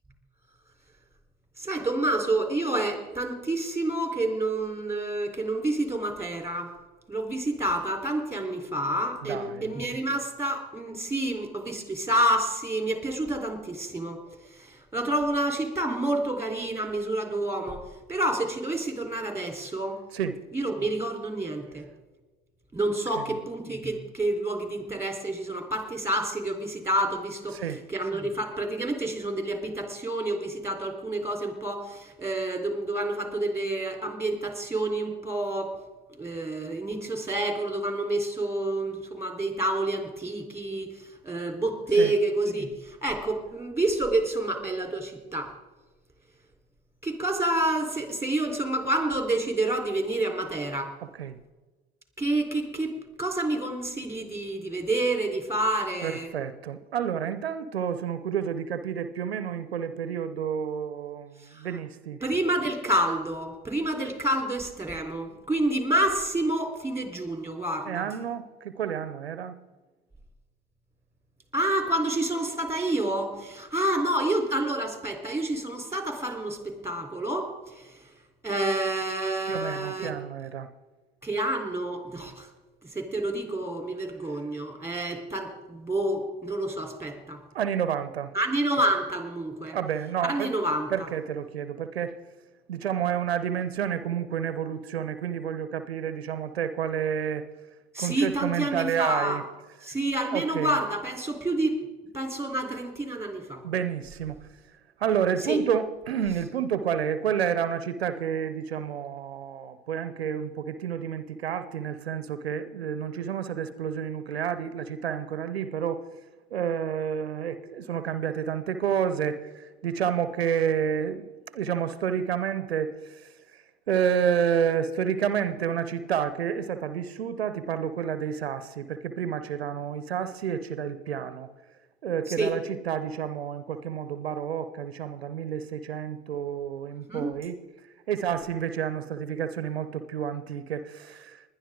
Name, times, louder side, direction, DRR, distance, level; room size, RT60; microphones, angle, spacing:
voice 1, 1.6-6.7 7.1-14.2 14.5-17.8 18.1-20.0 20.5-21.9 22.7-27.6 27.9-35.7 36.2-45.5 47.0-50.9 52.2-56.3 61.5-61.7 62.2-68.1 71.5-78.0 78.4-80.1 81.2-82.5 82.8-87.4 88.3-89.8 90.2-91.1 97.9-99.4 99.8-101.8 102.1-103.6 105.5-105.6 132.3-132.6 137.1-137.3, right 1 dB, 10° right, 3 dB, 4.1 m, -28 dB
voice 2, 9.2-9.7 20.1-20.4 27.5-27.8 41.9-42.1 51.2-51.4 56.0-62.2 67.9-69.6 79.5-80.7 87.5-88.3 89.7-90.5 90.9-92.1 92.7-97.4 98.0-99.4 100.3-100.7 103.6-104.4 105.0-116.0 116.5-121.3 121.5-123.3 123.9-131.5 132.0-137.6 138.1-141.4, right 8 dB, 90° right, 12 dB, 0.7 m, -29 dB
20.5 x 11.5 x 3.8 m, 1.2 s
hypercardioid pair, 60°, 30 cm